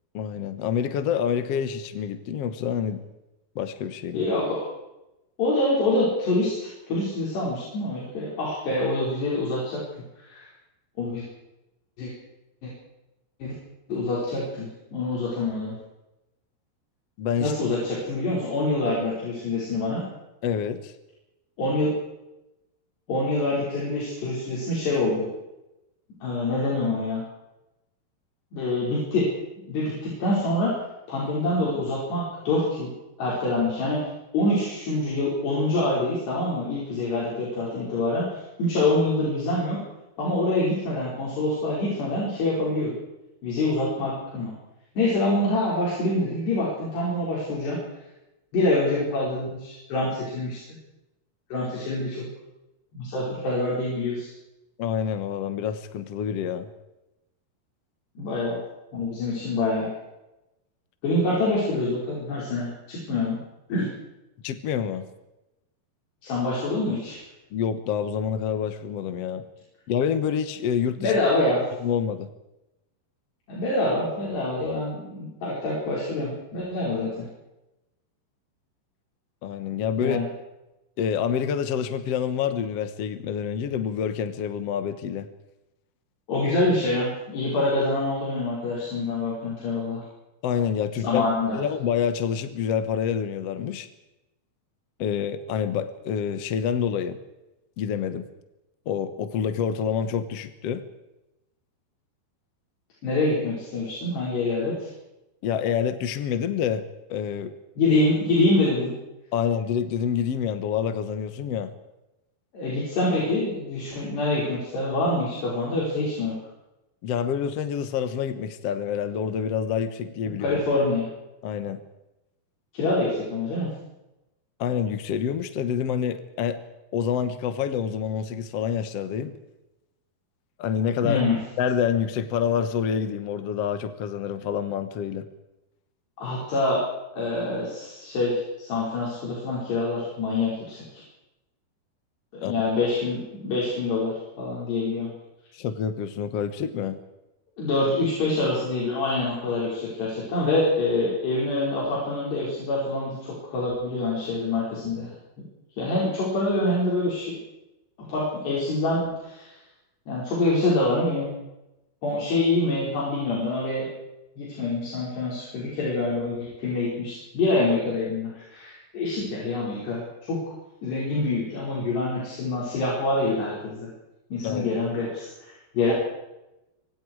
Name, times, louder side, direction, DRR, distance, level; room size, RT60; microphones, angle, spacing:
voice 1, 0.1-3.0 3.5-4.2 17.2-17.5 20.4-20.9 54.8-56.7 64.4-65.0 67.5-69.4 69.9-71.1 71.8-72.3 79.4-80.2 81.0-85.3 90.4-91.3 91.5-93.9 95.0-97.2 97.8-98.3 98.8-100.8 105.4-106.8 107.1-107.5 109.3-111.7 117.0-120.6 121.4-121.8 124.6-126.6 126.9-129.4 130.6-131.3 131.6-135.3 142.4-142.5 145.5-147.0 174.4-174.7, left 8 dB, 65° left, 10 dB, 1.5 m, -27 dB
voice 2, 4.1-4.6 5.4-9.8 10.3-10.5 11.0-11.2 12.0-12.1 12.6-12.7 13.4-13.6 13.9-15.8 17.4-20.0 21.6-21.9 23.1-25.3 26.2-27.2 28.5-29.3 29.7-30.8 31.1-32.9 33.2-34.0 34.3-38.3 38.6-39.8 40.2-43.0 43.4-44.5 45.0-47.8 48.5-50.6 51.5-52.3 52.9-54.3 58.2-58.6 58.9-59.9 61.0-63.4 63.7-63.9 66.2-67.2 71.0-71.7 73.5-77.3 80.0-80.3 86.3-90.0 91.0-91.6 103.0-104.9 107.8-108.9 112.5-116.3 120.4-121.1 122.7-123.7 131.0-131.3 136.2-136.8 137.1-141.0 142.3-145.1 147.6-155.1 155.8-157.4 158.0-159.5 160.1-161.4 162.0-163.9 164.4-170.4 170.8-173.9 174.3-175.9, left 2 dB, 90° left, -6 dB, 7.6 m, -26 dB
25.5 x 25.0 x 4.8 m, 0.95 s
omnidirectional pair, 4.7 m